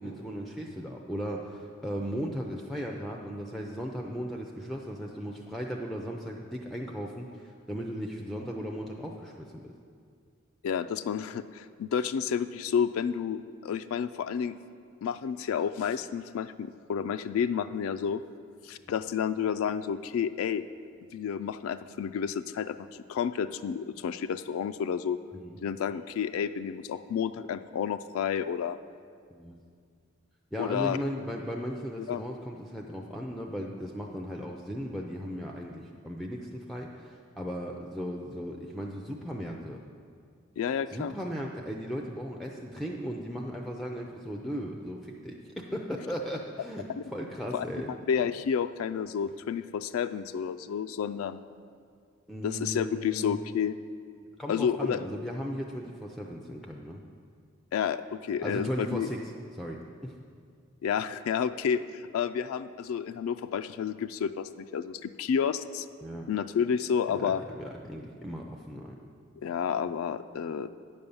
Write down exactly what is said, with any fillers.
und dann stehst du da. Oder äh, Montag ist Feiertag und das heißt Sonntag, Montag ist geschlossen. Das heißt, du musst Freitag oder Samstag dick einkaufen, damit du nicht Sonntag oder Montag aufgeschmissen bist. Ja, dass man, in Deutschland ist ja wirklich so, wenn du, also ich meine, vor allen Dingen machen es ja auch meistens, manche, oder manche Läden machen ja so, dass sie dann sogar sagen so, okay, ey, wir machen einfach für eine gewisse Zeit einfach zu, komplett zu, zum Beispiel Restaurants oder so, die dann sagen, okay, ey, wir nehmen uns auch Montag einfach auch noch frei oder Ja, Oder, also ich meine, bei, bei manchen Restaurants ja. kommt es halt drauf an, ne, weil das macht dann halt auch Sinn, weil die haben ja eigentlich am wenigsten frei. Aber so, so ich meine, so Supermärkte. Ja, ja, klar. Supermärkte, ey, die Leute brauchen Essen, Trinken und die machen einfach, sagen einfach so, nö, so fick dich. Voll krass, Vor allem ey. haben wir ja hier auch keine so vierundzwanzig sieben oder so, sondern das ist ja wirklich so, okay. Kommt also, drauf an, also wir haben hier vierundzwanzig sieben in Köln, ne? Ja, okay. Also vierundzwanzig sechs, sorry. Ja, ja, okay. Aber wir haben, also in Hannover beispielsweise gibt es so etwas nicht. Also es gibt Kiosks, ja. natürlich so, aber... Ja, ja, eigentlich immer offen. Ja, aber... Äh,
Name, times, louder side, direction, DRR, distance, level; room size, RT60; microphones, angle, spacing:
voice 1, 0.0-9.7 25.3-25.6 29.3-29.6 30.5-39.8 40.9-47.9 52.3-53.4 54.4-57.0 58.4-60.2 66.0-66.3 67.1-69.0, equal, ahead, 0 dB, 0.4 m, -37 dB
voice 2, 10.6-14.5 15.0-18.2 18.6-20.6 21.1-25.2 25.6-28.8 30.6-31.0 32.0-32.2 40.6-41.1 47.0-47.1 47.5-47.7 48.1-51.4 52.4-53.8 54.5-55.0 57.7-59.1 60.8-65.9 66.3-67.4 69.4-70.7, left 7 dB, 70° left, 12 dB, 0.3 m, -30 dB
9.5 x 5.3 x 7.0 m, 2.2 s
head